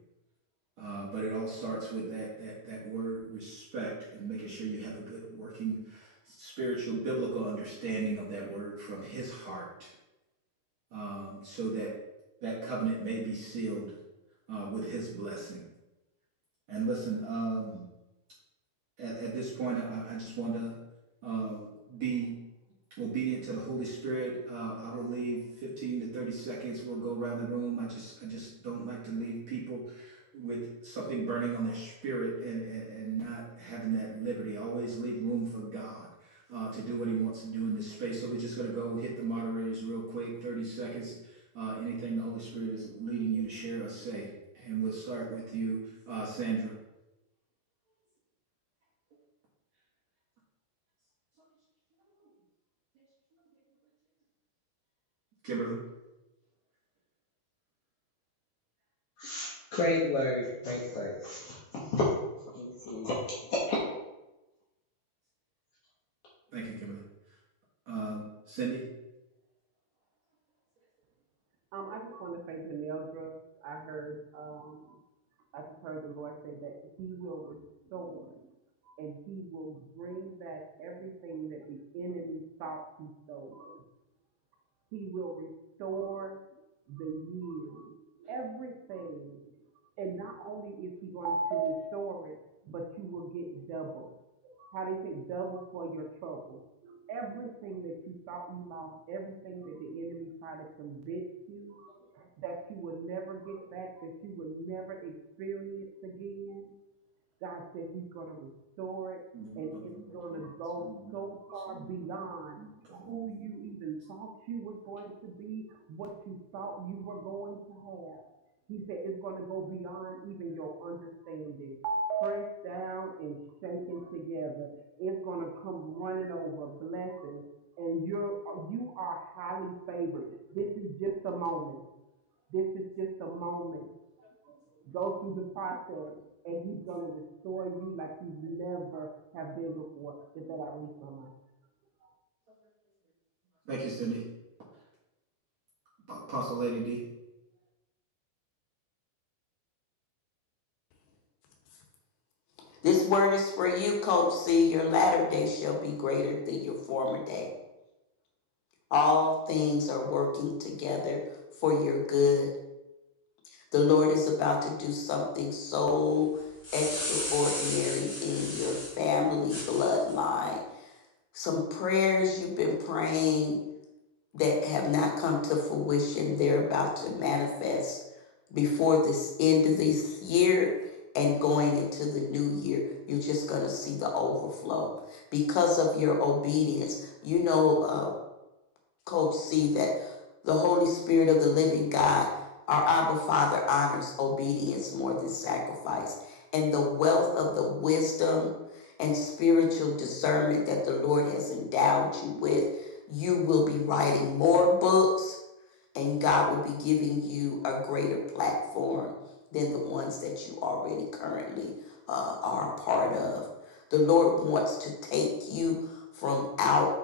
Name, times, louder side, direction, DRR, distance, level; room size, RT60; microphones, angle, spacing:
voice 1, 0.8-9.9 10.9-11.9 12.4-13.9 14.5-15.7 16.7-17.9 19.0-20.8 21.2-22.4 23.0-46.7 55.4-55.8 66.5-67.0 67.9-68.9 109.3-110.4 110.8-111.3 111.7-112.1 112.6-113.3 143.7-144.3 146.1-147.1, right 4 dB, 55° right, -8 dB, 2.0 m, -35 dB
voice 2, 59.2-62.1 62.5-63.1 63.5-63.9, left 2 dB, 65° left, -6 dB, 2.1 m, -31 dB
voice 3, 71.7-73.3 73.6-75.0 75.5-77.7 77.9-78.5 78.8-83.8 84.9-85.5 85.8-86.4 86.9-89.4 90.0-92.3 92.6-94.1 94.6-101.2 101.5-106.7 107.4-108.5 108.8-109.2 109.5-112.6 112.9-118.3 118.7-127.4 127.8-131.8 132.5-133.9 134.4-136.2 136.4-141.3 142.0-142.1, right 4 dB, 75° right, 2 dB, 2.7 m, -38 dB
voice 4, 152.8-157.5 158.9-161.2 161.6-162.5 163.7-166.3 166.7-170.6 171.4-173.6 174.3-178.0 178.5-180.7 181.2-182.8 183.1-188.1 189.1-190.2 190.4-192.3 192.7-198.5 199.0-205.4 206.0-209.1 209.5-211.7 212.1-213.4 213.9-216.9, left 5 dB, 85° left, 2 dB, 3.6 m, -27 dB
sound 1, 166.4-169.0 169.5-170.2, left 1 dB, 40° left, 1.3 m, -35 dB
7.6 x 5.1 x 4.1 m, 0.97 s
omnidirectional pair, 5.3 m